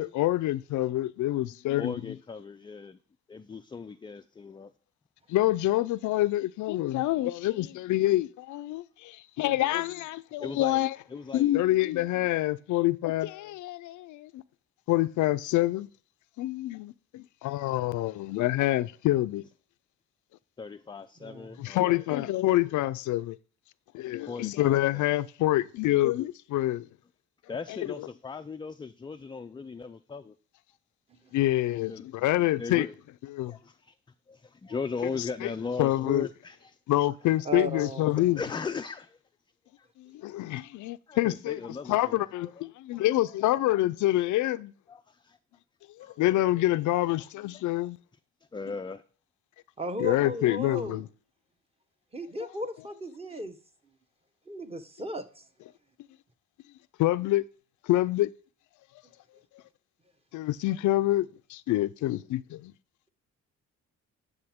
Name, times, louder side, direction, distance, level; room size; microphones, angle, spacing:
voice 1, 0.0-1.9 5.3-11.0 11.3-14.4 14.9-15.9 16.4-19.4 21.6-23.4 23.9-26.9 28.0-28.1 31.3-32.9 33.3-33.6 35.4-35.5 35.8-36.3 36.9-38.4 40.0-41.6 41.9-44.7 46.0-48.0 50.0-51.1 57.0-57.4 57.8-58.3 60.3-62.7, left 15 dB, 75° left, 0.5 m, -26 dB
voice 2, 1.8-3.0 3.3-4.7 10.4-10.8 11.1-11.6 20.6-22.7 24.3-25.1 27.5-30.3 31.9-32.1 32.4-32.9 33.4-33.9 34.3-36.8 38.2-39.2 39.8-39.9 41.1-43.2 43.5-43.8 44.9-45.4 46.0-46.2 47.2-47.3 48.5-49.0, left 5 dB, 15° left, 0.4 m, -38 dB
voice 3, 37.5-38.2 49.8-51.0 52.1-53.6 54.5-55.4, equal, 20° right, 1.1 m, -36 dB
10.0 x 6.2 x 3.6 m
cardioid pair, 90°, 30 cm